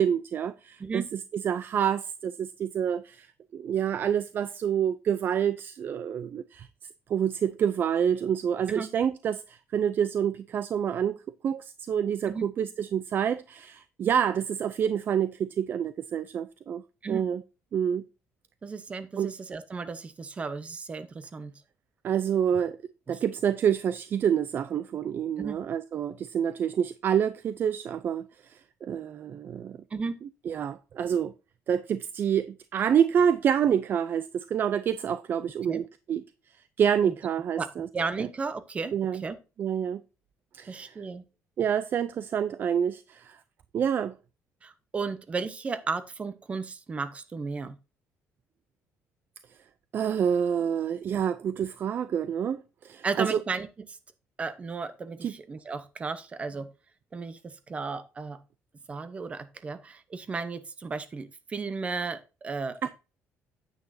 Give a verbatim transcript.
ja. Mhm. Das ist dieser Hass, das ist diese ja, alles, was so Gewalt, äh provoziert Gewalt und so. Also, ich Ja. denke, dass wenn du dir so 'n Picasso mal anguckst, so in dieser Mhm. kubistischen Zeit, ja, das ist auf jeden Fall 'ne Kritik an der Gesellschaft auch. Ja, Mhm. ja. Mhm. Das ist sehr das Und ist das erste Mal, dass ich das höre, aber es ist sehr interessant. Also, da Das gibt's natürlich verschiedene Sachen von ihm, Mhm. ne? Also, die sind natürlich nicht alle kritisch, aber, äh, Mhm. ja, also, da gibt's die Arnika? Guernica heißt das, genau, da geht's auch, glaube ich, um Okay. den Krieg. Guernica Ja, heißt das, ja. Guernica, okay, Ja, okay. ja, ja. Verstehe. Ja, ist sehr interessant eigentlich. Ja. Und welche Art von Kunst magst du mehr? Äh, ja, gute Frage, ne? Also, damit Also meine ich jetzt, äh, nur damit die ich mich auch klarst also, damit ich das klar, äh, sage oder erkläre. Ich meine jetzt zum Beispiel Filme, äh Ah.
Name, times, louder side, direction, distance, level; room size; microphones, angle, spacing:
voice 1, 0.0-6.7 7.1-11.2 11.4-16.8 17.1-17.4 17.7-18.1 19.2-19.3 22.0-22.8 23.1-29.8 30.5-31.3 31.7-36.2 36.8-37.9 38.2-38.3 38.9-39.2 39.6-40.0 40.5-40.9 41.6-43.4 43.7-44.2 49.9-53.4 55.2-55.3 62.8-62.9, right 8 dB, 40° right, 0.4 m, -27 dB
voice 2, 18.6-21.5 23.1-23.2 25.4-25.6 29.9-30.2 35.7-35.8 37.0-37.1 37.6-37.7 37.9-39.4 40.6-41.2 44.6-47.8 53.0-54.0 54.4-56.7 57.1-58.4 58.9-62.9, right 4 dB, 25° right, 0.8 m, -34 dB
9.5 x 8.1 x 2.7 m
cardioid pair, 150°, 5 cm